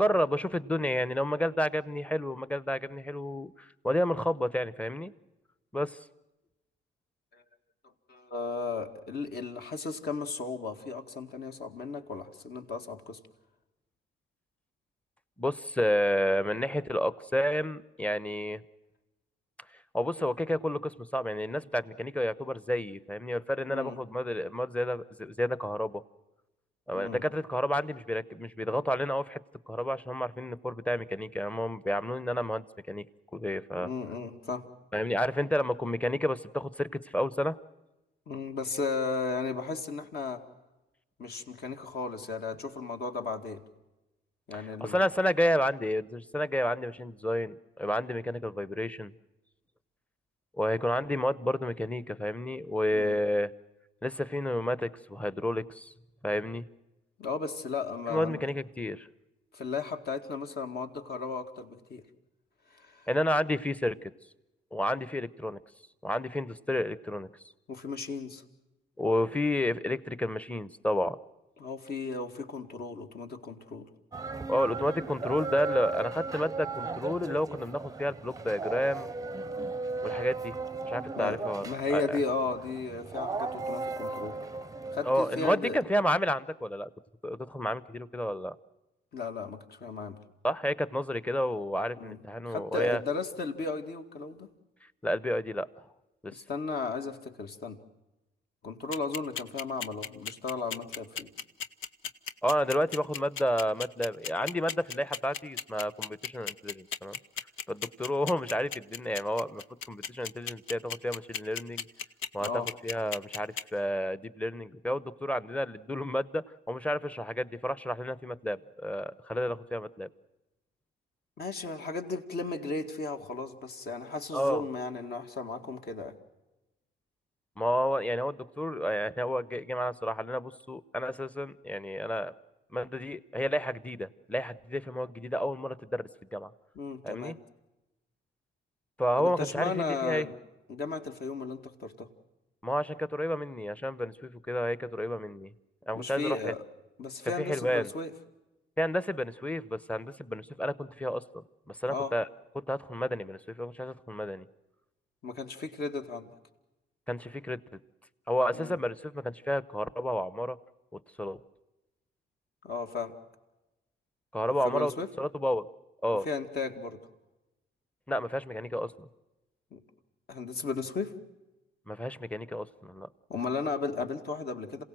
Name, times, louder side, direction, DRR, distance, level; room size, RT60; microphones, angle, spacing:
voice 1, 0.0-5.1 5.7-6.0 15.4-18.6 19.9-26.0 26.9-29.4 29.7-33.0 33.3-33.9 34.9-37.6 44.5-49.1 50.6-53.5 54.0-55.9 56.2-56.7 58.1-59.1 63.1-64.1 64.7-65.6 66.0-67.3 69.0-71.2 74.5-79.1 80.0-80.5 80.8-82.2 85.0-86.9 87.2-88.6 90.4-93.0 95.0-95.7 96.2-96.4 102.4-107.2 107.7-111.9 112.3-120.1 124.3-124.6 127.6-132.3 132.7-136.5 137.0-137.3 139.0-140.3 142.6-145.5 145.9-146.5 147.4-147.9 148.8-151.2 151.7-152.3 152.5-154.5 157.1-157.6 158.3-160.6 161.2-161.4 164.3-164.9 165.2-165.7 166.0-166.3 168.1-168.9 171.9-173.1, equal, 5° left, 16 dB, 0.8 m, -31 dB
voice 2, 8.1-13.2 23.7-24.0 26.9-27.2 33.8-34.7 38.3-40.4 41.2-43.6 44.5-45.0 52.9-53.2 57.2-58.4 59.5-62.0 62.7-63.1 67.7-68.4 71.6-73.9 81.2-84.4 84.9-85.8 89.1-90.2 92.0-92.2 92.5-94.5 96.3-97.8 98.6-101.3 112.4-112.7 121.4-126.2 136.8-137.4 139.2-140.3 140.7-142.1 145.9-146.6 147.0-148.1 151.9-152.1 155.2-156.3 158.5-158.8 162.6-163.2 164.6-165.1 166.2-167.0 169.7-169.8 170.3-171.1 173.3-174.8, left 4 dB, 55° left, 6 dB, 2.0 m, -35 dB
sound 1, 74.1-85.2, right 3 dB, 15° right, 0.7 m, -36 dB
sound 2, 98.9-113.6, left 7 dB, 85° left, 1.0 m, -35 dB
27.0 x 17.5 x 7.7 m, 1.0 s
cardioid pair, 90°, 20 cm